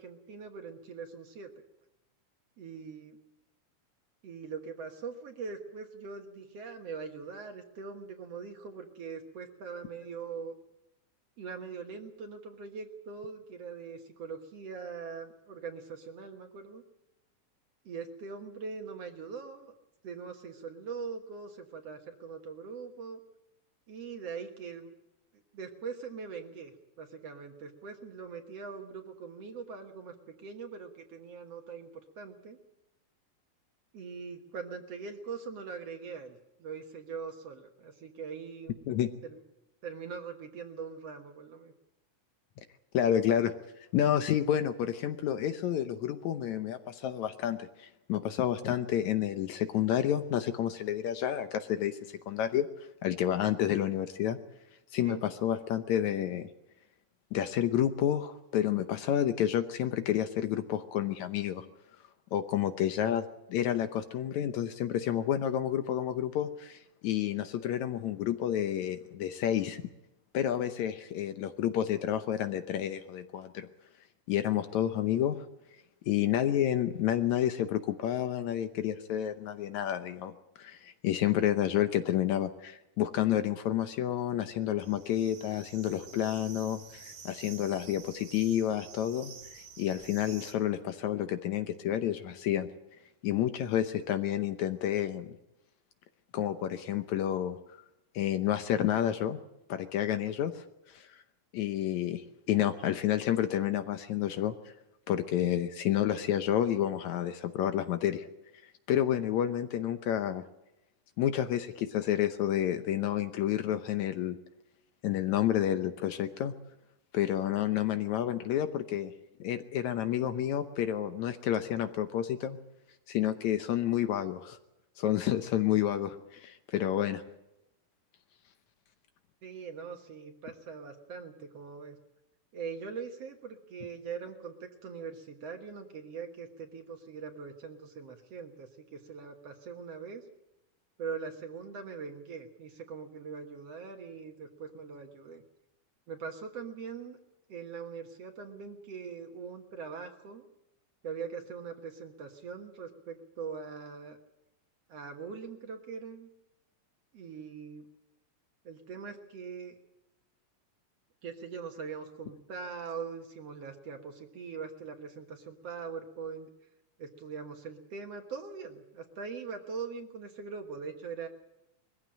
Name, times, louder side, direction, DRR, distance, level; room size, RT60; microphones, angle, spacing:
voice 1, 0.0-1.5 2.6-3.2 4.2-10.6 11.4-16.8 17.8-19.7 20.0-23.2 23.9-24.9 25.5-31.9 32.2-32.6 33.9-38.8 39.2-39.4 39.8-41.7 55.1-55.3 129.4-132.0 132.5-140.2 141.0-145.4 146.1-147.2 147.5-150.4 151.0-154.2 154.9-156.3 157.1-157.8 158.6-159.8 161.2-166.5 167.0-171.3, right 5 dB, 55° right, 5 dB, 2.2 m, -42 dB
voice 2, 42.9-43.5 43.9-52.0 52.3-52.7 53.0-54.4 54.9-56.5 57.3-61.7 62.3-69.8 70.3-73.7 74.3-75.5 76.1-92.7 93.2-95.3 96.3-97.6 98.2-99.4 99.7-100.6 100.9-101.1 101.5-104.5 105.1-108.3 108.9-110.4 111.2-114.4 115.0-116.5 117.1-119.1 119.4-122.6 123.1-124.6 125.0-127.2, left 11 dB, 70° left, 9 dB, 2.0 m, -30 dB
sound 1, 84.8-90.5, right 6 dB, 75° right, 3.9 m, -49 dB
21.5 x 15.0 x 8.8 m, 0.88 s
omnidirectional pair, 3.7 m